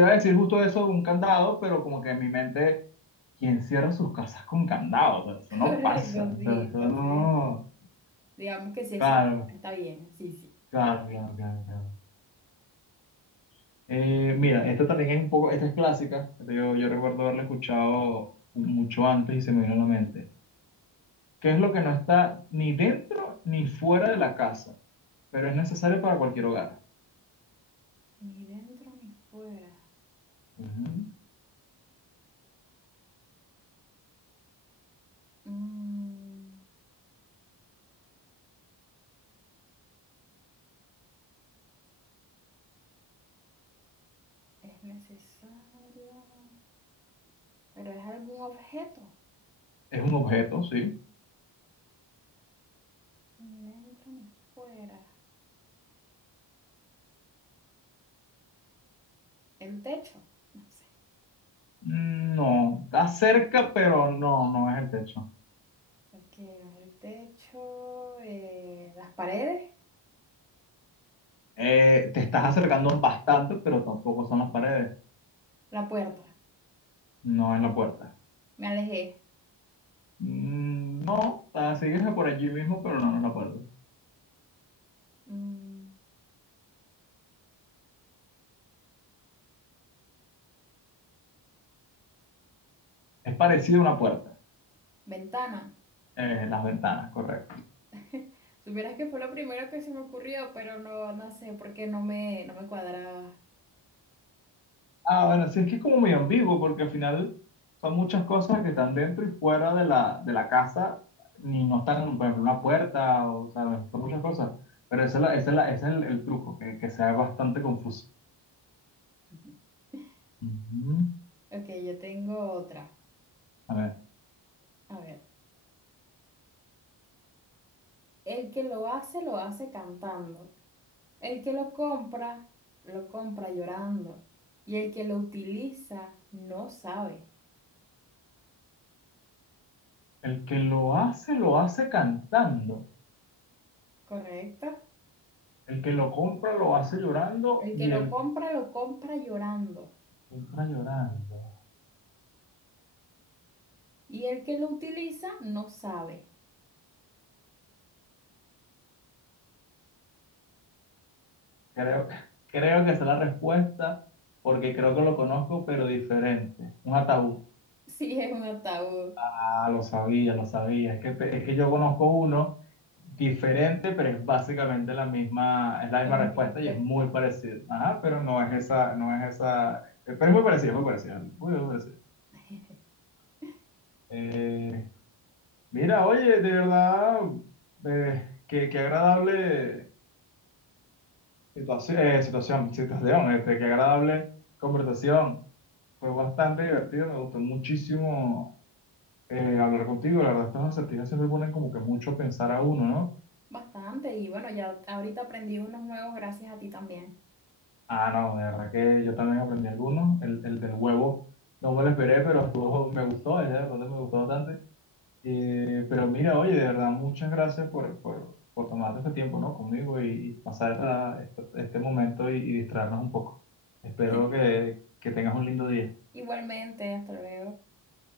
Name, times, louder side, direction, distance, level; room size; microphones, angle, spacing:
voice 1, 0.0-2.8 3.4-7.6 9.0-9.4 10.7-11.8 13.9-18.3 18.5-20.2 21.4-24.7 25.3-26.7 30.6-31.1 49.9-50.9 61.8-65.2 71.6-74.9 77.2-78.1 80.2-83.6 93.2-94.2 96.2-97.6 105.0-107.3 107.8-110.9 111.4-114.5 114.9-118.0 120.4-121.1 123.7-124.0 140.2-142.8 145.7-148.1 150.3-151.5 161.8-162.2 162.5-164.0 164.4-167.4 169.2-172.5 173.1-179.8 180.1-181.8 184.1-184.8 185.7-187.4 187.8-189.8 191.6-194.3 194.6-195.3 196.0-198.5 199.3-203.1 207.9-211.2 211.6-214.6 215.2-218.3 218.6-221.3 221.5-223.2 223.8-224.7 225.0-225.9, left 3 dB, 75° left, 1.4 m, -26 dB
voice 2, 5.5-7.3 8.4-9.2 9.5-10.5 28.2-29.8 35.5-36.6 44.6-46.5 47.8-49.1 53.4-54.3 54.6-55.0 59.6-60.2 60.5-60.6 66.1-69.7 75.7-76.3 78.6-79.1 85.3-85.9 95.1-95.7 97.9-103.4 119.3-119.6 119.9-120.1 121.5-122.9 124.9-125.2 128.3-130.5 131.2-132.5 132.8-134.2 134.7-137.2 144.1-144.8 147.6-149.9 154.1-156.2 167.9-169.2 176.0-177.1 182.3-182.6 183.4-183.6 203.5-207.1 224.0-224.2 226.1-227.5, equal, 5° right, 1.8 m, -36 dB
9.4 x 6.4 x 2.4 m
wide cardioid pair, 115°, 45 cm